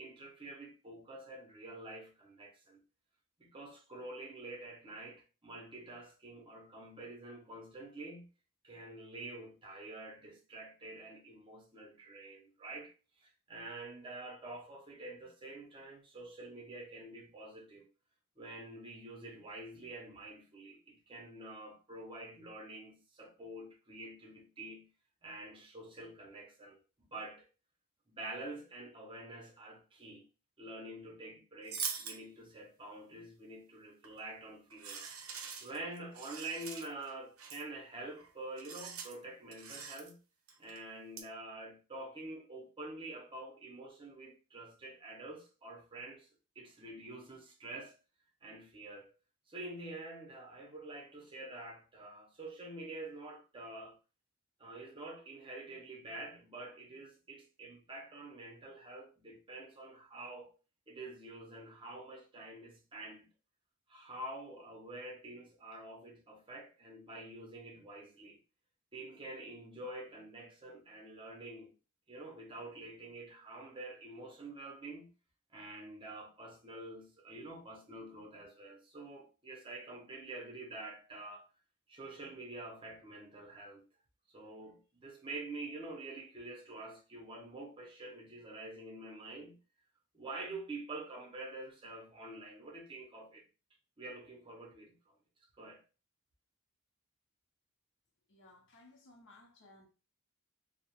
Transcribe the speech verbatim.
interfere with focus and real life connection because scrolling late at night, multitasking, or comparison constantly can leave tired, distracted, and emotional drain, right? And uh, top of it, at the same time, social media can be positive when we use it wisely and mindfully. It can uh, provide learning, support, creativity, and social connection, but balance and awareness are key. Learning to take breaks, we need to set boundaries, we need to reflect on feelings. When online uh, can help, uh, you know, protect mental health, and uh, talking openly about emotion with trusted adults or friends, it reduces stress and fear. So in the end, uh, I would like to say that uh, social media is not uh, uh, is not inherently bad, but it is its impact on mental health depends on how it is used and how much time is spent, how aware teens are of its effect, and by using it wisely, teen can enjoy connection and learning, you know, without letting it harm their emotional well-being and uh, personal, you know, personal growth as well. So yes, I completely agree that uh, social media affect mental health. So this made me, you know, really curious to ask you one more question, which is arising in my mind. Why do people compare themselves online? What do you think of it? We are looking forward to hearing from you. Just go ahead. Yeah, thank you so much. And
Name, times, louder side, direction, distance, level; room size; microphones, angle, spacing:
voice 1, 0.0-2.8 3.4-8.3 8.6-17.9 18.4-24.9 25.2-26.8 27.0-27.5 28.1-30.3 30.6-40.2 40.6-46.3 46.6-48.0 48.4-49.1 49.5-54.0 54.6-60.5 60.9-63.3 63.9-68.4 68.9-71.7 72.1-75.1 75.5-81.5 81.9-83.8 84.3-89.6 90.1-93.4 94.0-95.2 95.6-95.8, right 2 dB, 25° right, 0.6 m, -47 dB
sound 1, 31.7-32.2 34.0-34.3 34.7-37.1 37.4-37.6 38.1-38.3 38.6-39.2 39.5-40.1 40.5-40.8 41.2-41.3, right 6 dB, 70° right, 0.5 m, -43 dB
voice 2, 98.3-99.9, left 2 dB, 55° left, 0.6 m, -59 dB
2.3 x 2.0 x 2.8 m
head